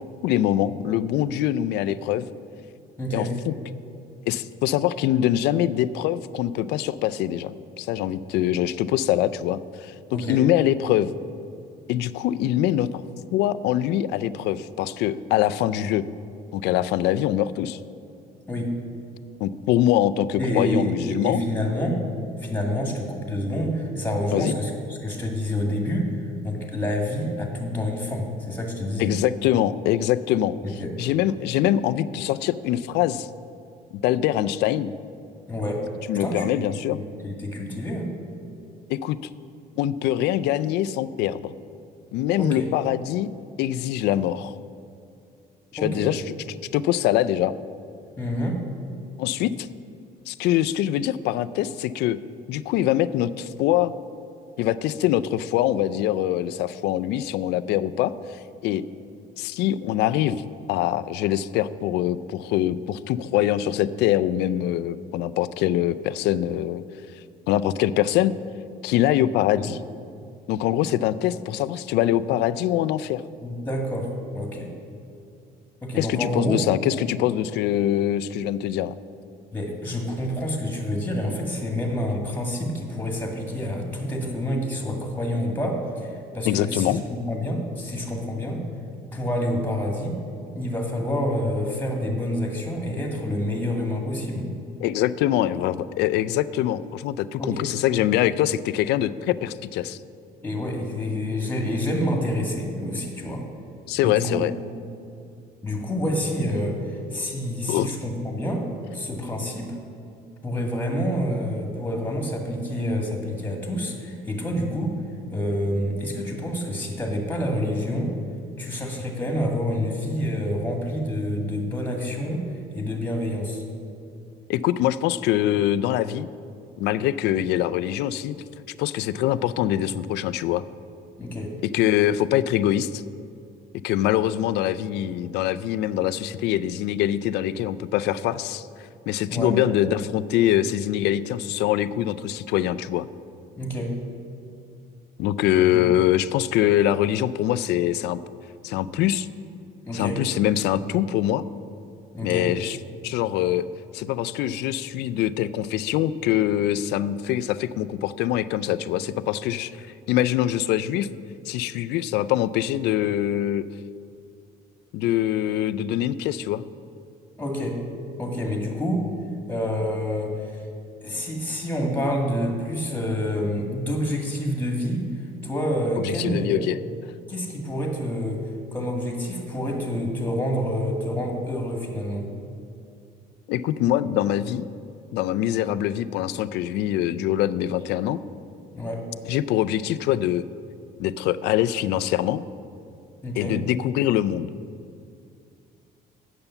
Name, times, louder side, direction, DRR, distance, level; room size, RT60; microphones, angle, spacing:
voice 1, 0.2-2.3 3.1-3.5 4.3-11.1 11.9-13.0 13.3-16.1 16.5-17.8 19.4-21.4 24.3-24.5 29.0-30.6 31.0-33.3 33.9-34.9 36.1-37.0 38.9-39.2 39.8-41.5 42.1-43.3 43.6-44.6 45.8-46.2 46.7-47.5 49.2-49.7 50.3-52.2 52.5-53.9 54.6-58.8 59.4-60.4 60.7-66.8 67.5-68.3 68.8-69.8 70.5-73.2 76.0-78.9 86.5-87.0 94.8-100.0 103.9-104.5 107.7-107.9 124.5-126.3 126.8-128.4 128.8-130.6 131.7-133.0 133.8-138.7 139.1-143.1 145.2-148.2 148.6-149.3 149.9-151.4 152.2-152.8 153.0-153.7 153.9-159.7 160.1-161.1 161.5-163.6 164.9-166.6 176.0-176.8 183.5-184.7 185.1-188.2 189.3-190.4 191.0-192.4 193.4-194.5, left 12 dB, 80° left, 14 dB, 0.4 m, -23 dB
voice 2, 3.0-3.3 10.1-10.4 18.5-18.7 20.4-22.0 22.4-26.1 26.4-29.1 30.6-30.9 35.5-35.9 36.2-38.1 42.4-42.7 45.8-46.1 48.2-48.6 69.6-69.7 73.4-74.7 75.8-76.6 79.5-88.6 89.1-90.2 90.5-94.5 97.4-97.7 100.4-103.4 104.0-104.4 105.6-108.6 108.9-109.7 110.4-114.9 115.3-118.1 118.6-122.4 122.8-123.6 131.2-131.5 139.3-139.6 143.6-143.9 145.7-145.8 149.9-150.2 152.1-152.5 167.4-167.8 168.2-169.0 169.5-170.6 171.0-175.0 175.4-176.8 177.3-178.4 178.7-182.3 188.7-189.0 193.2-193.6, left 1 dB, 10° left, 1 dB, 1.9 m, -28 dB
8.9 x 6.7 x 7.0 m, 2.5 s
cardioid pair, 110°, 17 cm